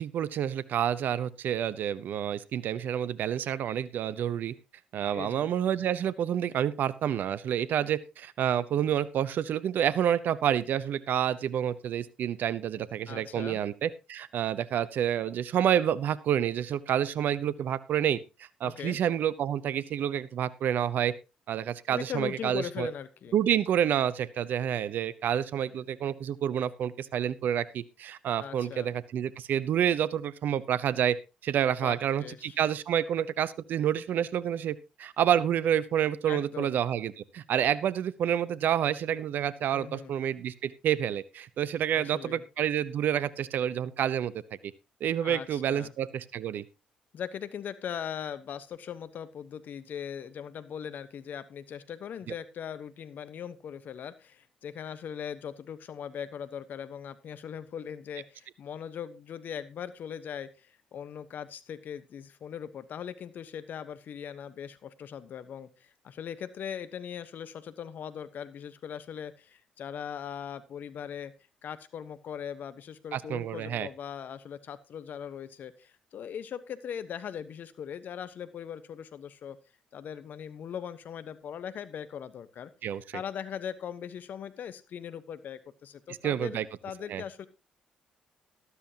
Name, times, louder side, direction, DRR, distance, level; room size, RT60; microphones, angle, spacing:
voice 1, 0.0-4.5 4.9-18.2 18.6-21.1 21.5-22.9 23.3-31.2 31.4-44.3 45.0-46.6 73.1-73.9 82.8-83.2 86.2-86.7 87.1-87.2, right 10 dB, 65° right, 18 dB, 0.8 m, -28 dB
voice 2, 5.1-5.5 13.1-13.6 18.6-19.0 21.9-23.3 28.4-28.9 31.8-32.6 36.3-36.7 39.7-40.2 41.9-42.4 45.2-45.9 47.1-71.3 71.6-79.6 79.9-82.7 83.1-87.5, left 8 dB, 60° left, 14 dB, 1.1 m, -40 dB
13.0 x 12.5 x 2.9 m, 0.27 s
hypercardioid pair, 50°, 3 cm